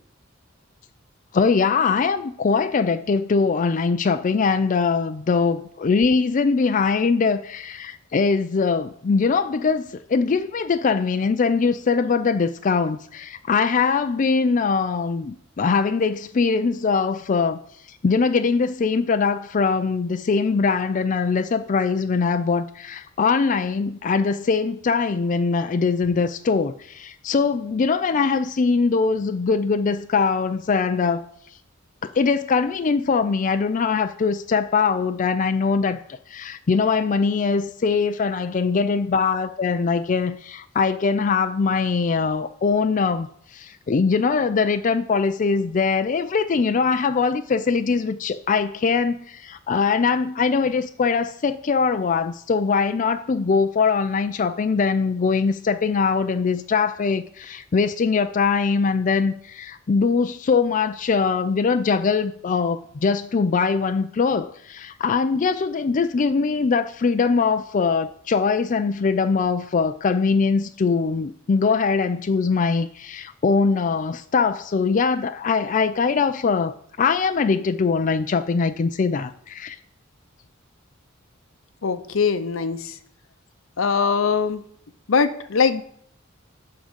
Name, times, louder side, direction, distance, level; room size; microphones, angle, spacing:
voice 1, 1.3-17.6 17.9-31.2 32.0-36.0 36.3-79.8, left 5 dB, 40° left, 0.4 m, -22 dB
voice 2, 81.8-82.9 83.8-84.6 85.1-85.8, left 5 dB, 75° left, 0.7 m, -21 dB
11.5 x 3.8 x 7.2 m
head